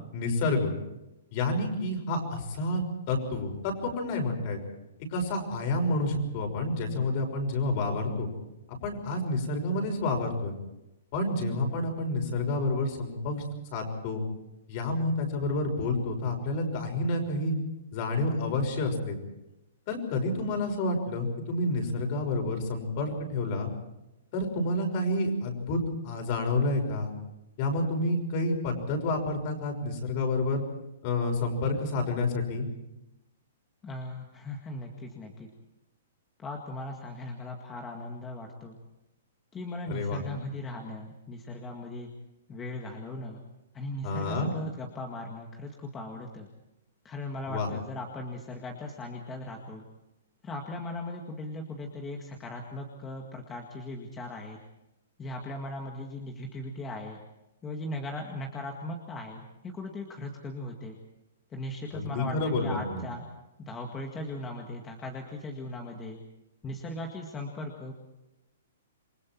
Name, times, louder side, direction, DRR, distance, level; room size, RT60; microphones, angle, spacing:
voice 1, 0.1-0.7 1.3-2.8 3.1-4.6 5.1-8.3 8.8-10.5 11.1-13.4 13.7-14.2 14.7-17.5 17.9-19.2 19.9-23.7 24.3-27.1 27.6-30.6 31.0-32.7 39.9-40.2 44.0-44.5 47.5-47.7 61.9-63.0, left 2 dB, 30° left, 3 dB, 5.9 m, -29 dB
voice 2, 33.8-35.5 36.4-38.8 39.5-42.1 42.5-43.4 43.7-46.5 47.0-49.9 50.4-54.6 55.2-57.2 57.6-61.0 61.5-63.2 63.6-66.2 66.6-67.9, left 1 dB, 10° left, 2 dB, 2.0 m, -38 dB
28.0 x 23.0 x 4.6 m, 0.93 s
hypercardioid pair, 170°, 0 cm